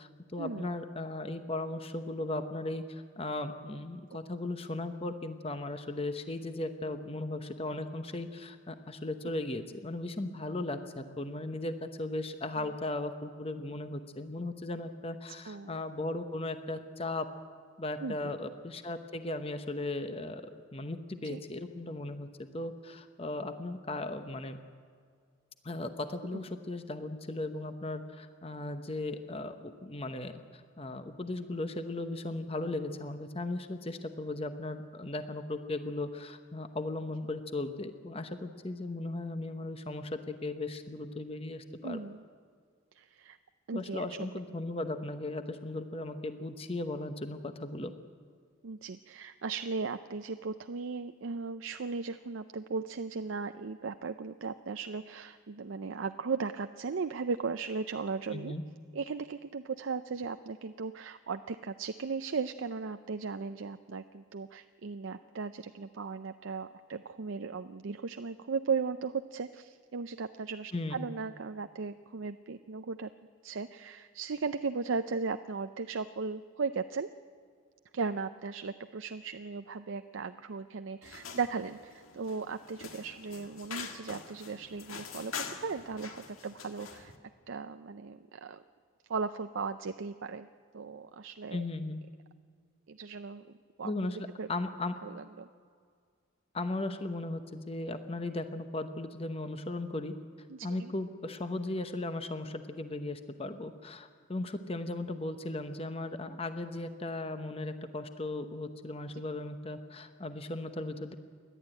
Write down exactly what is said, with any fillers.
তো হুম। আপনার আ এই পরামর্শগুলো বা আপনার এই আ উম কথাগুলো শোনার পর কিন্তু আমার আসলে সেই যে, যে একটা মনোভাব সেটা অনেক অংশেই আ আসলে চলে গিয়েছে। মানে ভীষণ ভালো লাগছে এখন। মানে নিজের কাছেও বেশ হালকা বা ফুরফুরে মনে হচ্ছে। মনে হচ্ছে যেন একটা আচ্ছা। আ বড় কোনো একটা চাপ বা হুম, একটা হুম। আ প্রেশার থেকে আমি আসলে আ মানে মুক্তি জি। পেয়েছি এরকমটা মনে হচ্ছে। তো আ আপনার কা মানে আ কথাগুলো হুম, সত্যি বেশ দারুণ ছিল এবং আপনার আ যে আ উ মানে আ উপদেশগুলো সেগুলো ভীষণ ভালো লেগেছে আমার কাছে। আমি আসলে চেষ্টা করব যে আপনার আ দেখানো প্রক্রিয়াগুলো আ অবলম্বন জি। করে চলতে। এবং আশা করছি যে মনে হয় আমি আমার ওই সমস্যা থেকে বেশ দ্রুতই বেরিয়ে আসতে হুম। পারব। তো জি, আসলে অসংখ্য আসলে। ধন্যবাদ আপনাকে এত সুন্দর করে আমাকে বুঝিয়ে বলার জন্য কথাগুলো। জি। আসলে আপনি যে প্রথম এই আ শুনে যখন আপনি বলছেন যে না এই ব্যাপারগুলোতে আপনি আসলে দে মানে আগ্রহ দেখাচ্ছেন এভাবে করে আসলে চলার হু, জন্য। হু। এখান থেকে কিন্তু বোঝা যাচ্ছে যে আপনার কিন্তু অর্ধেক কাজ সেখানেই শেষ। কেননা আপনি জানেন যে আপনার কিন্তু এই ন্যাপটা যেটা কিনা পাওয়ার ন্যাপটা একটা ঘুমের অ দীর্ঘ সময় ঘুমে পরিণত হচ্ছে এবং সেটা আপনার জন্য আসলে হুম, ভালো না। কারণ রাতে ঘুমের বিঘ্ন ঘটাচ্ছে। সেখান থেকে বোঝা যাচ্ছে যে আপনি অর্ধেক সফল হয়ে গেছেন। কেননা আপনি আসলে একটা প্রশংসনীয়ভাবে একটা আগ্রহ এখানে দেখালেন। তো আপনি যদি আসলে মনে হচ্ছে যে আপনি যদি আসলে এগুলো ফলো করতে পারেন তাহলে হয়তো একটা ভালো একটা মানে আ ফলাফল পাওয়া যেতেই পারে। তো আসলে হু, হু, হু। এ এটার জন্য দেখুন আসলে পরামর্শটা পেয়ে আম খুব আম ভালো লাগলো। আমারও আসলে মনে হচ্ছে যে আপনার এই দেখানো পথগুলো যদি আমি অনুসরণ করি, জি। আমি খুব সহজেই আসলে আমার সমস্যা থেকে বেরিয়ে আসতে পারবো। এবং সত্যি আমি যেমনটা বলছিলাম যে আমার আ আগে যে একটা মনের একটা কষ্ট হচ্ছিল, জি। মানসিকভাবে আমি একটা আ বিষণ্ণতার ভিতর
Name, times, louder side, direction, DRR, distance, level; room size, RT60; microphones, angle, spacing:
voice 1, 0.0-17.3 17.8-24.6 25.6-42.0 43.7-47.9 58.3-58.6 70.7-71.0 91.5-92.0 93.8-94.2 94.5-94.9 96.5-100.1 100.6-111.1, left 2 dB, 25° left, 8 dB, 0.9 m, -37 dB
voice 2, 15.5-15.8 18.0-18.4 21.2-21.4 41.8-42.2 42.9-43.4 43.7-44.2 48.6-58.5 58.9-73.1 73.4-77.1 77.9-87.1 87.5-88.6 89.1-90.5 90.7-91.7 92.9-93.4 93.8-93.9 94.4-94.5 95.0-95.5 100.5-100.9, right 4 dB, 70° right, 9 dB, 0.5 m, -37 dB
sound 1, 81.0-87.2, left 5 dB, 85° left, 1.8 m, -45 dB
29.0 x 11.5 x 9.0 m, 2.1 s
head